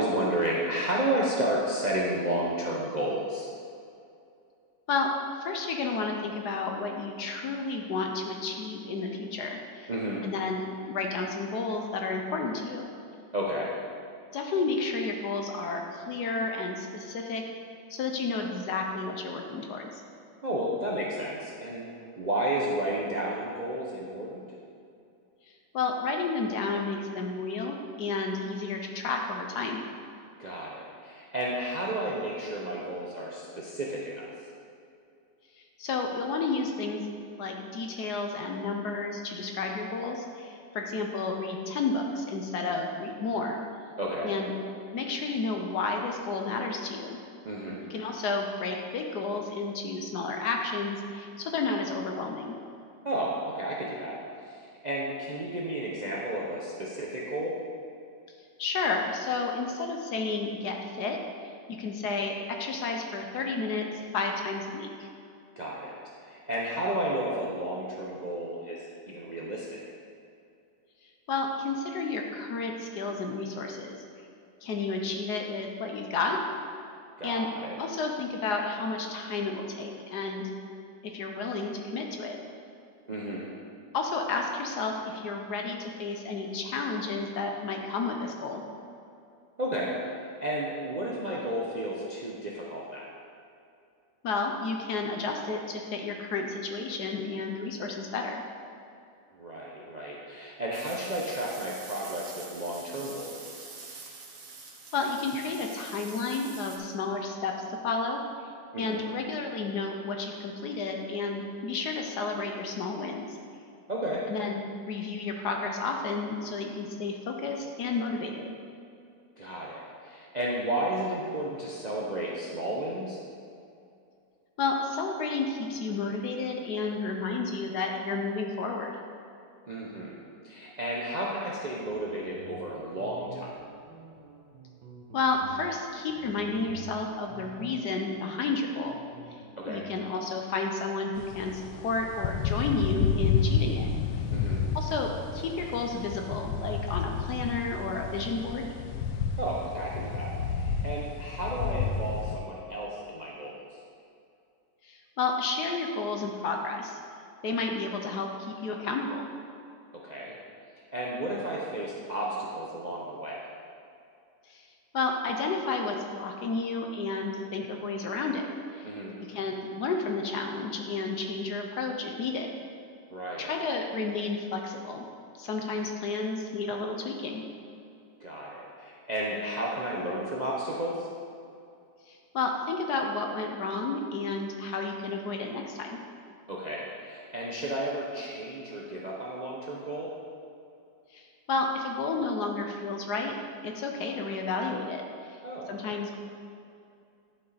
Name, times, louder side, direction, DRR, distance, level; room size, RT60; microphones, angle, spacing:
voice 1, 0.0-3.5 9.9-10.2 13.3-13.7 20.4-21.9 22.2-24.4 30.4-34.3 44.0-44.3 47.4-47.8 53.0-57.5 65.6-65.9 66.2-69.8 77.2-77.8 83.1-83.5 89.6-89.9 90.2-93.0 99.3-103.3 108.7-109.1 113.9-114.2 119.4-123.2 129.7-133.5 139.6-139.8 144.3-144.6 149.4-153.6 160.0-160.3 160.9-163.4 168.8-169.1 173.1-173.5 178.2-181.1 186.5-190.1 195.4-195.7, right 1 dB, 40° right, -4 dB, 0.6 m, -32 dB
voice 2, 5.4-9.9 10.2-12.9 14.3-17.4 17.9-20.0 25.7-29.8 35.8-37.0 37.4-43.6 44.2-44.5 44.9-47.2 47.9-52.6 58.6-61.2 61.8-63.9 64.1-64.9 71.3-74.0 74.6-76.4 77.2-77.5 77.8-80.5 81.0-82.4 83.9-88.6 94.2-98.4 104.9-107.5 107.8-108.2 108.8-113.4 114.3-118.5 124.6-128.9 135.1-139.0 139.3-143.9 144.7-148.7 154.8-157.0 157.4-159.3 164.5-164.7 164.9-168.5 168.7-168.9 169.3-172.5 173.4-175.0 175.4-177.4 182.1-186.0 191.1-193.3 193.6-195.0 195.3-195.4 195.7-196.2, left 4 dB, 65° left, 3 dB, 1.3 m, -31 dB
sound 1, 100.7-106.8, right 4 dB, 65° right, 1.7 m, -45 dB
Guitar, 131.8-140.2, right 4 dB, 80° right, 1.7 m, -48 dB
sound 2, 141.2-152.4, left 6 dB, 85° left, 1.3 m, -30 dB
11.0 x 5.5 x 4.1 m, 2.5 s
omnidirectional pair, 2.0 m